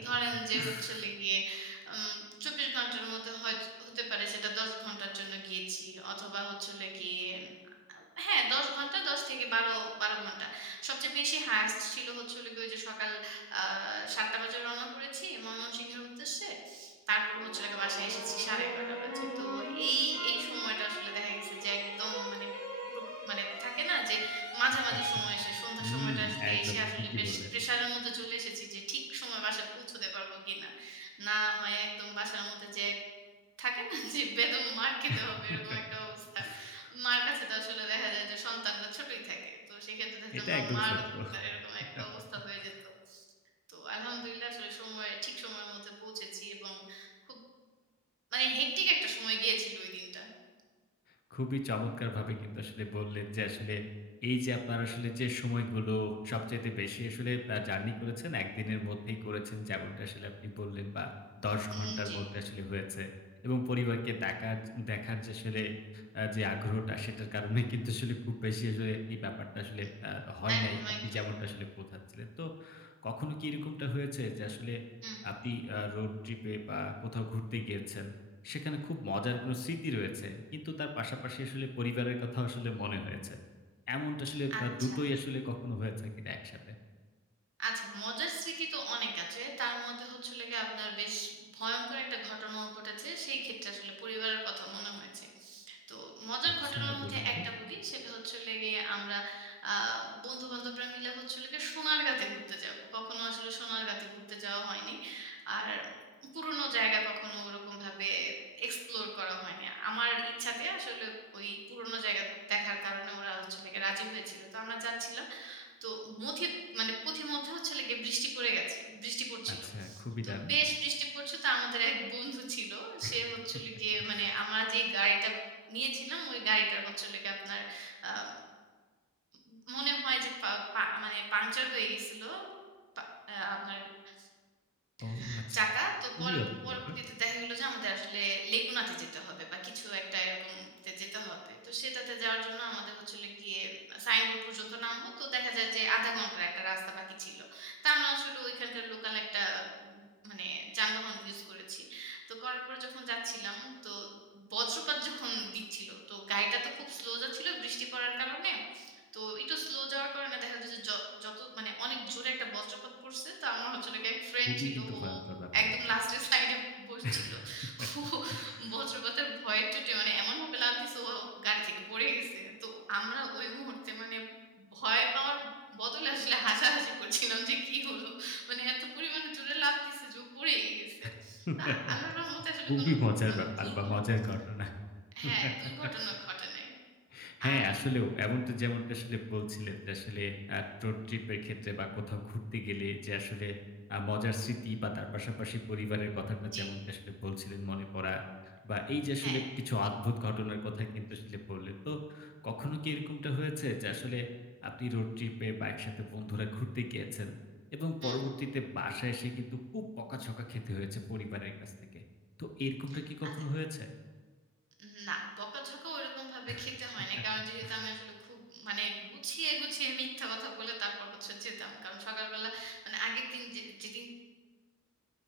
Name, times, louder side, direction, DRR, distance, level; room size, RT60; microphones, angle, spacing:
voice 1, 0.0-7.5 7.9-22.5 22.9-33.0 33.6-41.0 41.3-43.2 43.7-47.4 48.3-50.3 61.7-62.2 70.5-71.0 75.0-75.2 84.5-84.6 84.9-85.0 87.6-105.9 106.3-125.4 125.7-128.3 129.5-132.5 133.3-134.3 135.0-165.2 165.5-174.3 174.6-182.9 183.3-183.9 185.2-186.7 187.4-187.7 196.5-196.7 199.2-199.4 208.0-208.2 214.8-224.1, right 4 dB, 60° right, 3 dB, 1.1 m, -36 dB
voice 2, 0.5-1.0 25.2-25.5 25.8-26.8 27.1-27.5 35.1-35.8 36.4-36.9 40.3-41.4 42.0-42.1 42.6-42.8 51.3-53.8 54.2-61.1 61.4-63.1 63.4-74.8 75.2-78.1 78.4-83.4 83.9-85.9 86.2-86.8 96.8-97.5 119.5-120.5 123.0-123.2 135.0-135.4 136.2-136.5 136.9-137.0 164.5-165.5 167.0-167.3 167.8-167.9 168.3-168.8 181.5-182.0 182.7-184.7 185.2-185.5 185.9-186.3 187.1-193.6 193.9-198.2 198.6-204.3 204.6-207.4 207.7-212.0 212.4-213.9 216.5-216.7 217.6-217.9, left 3 dB, 40° left, 7 dB, 0.5 m, -36 dB
sound 1, 17.3-27.1 27.5-28.2, right 1 dB, 30° right, 2.2 m, -40 dB
9.6 x 7.2 x 3.1 m, 1.4 s
head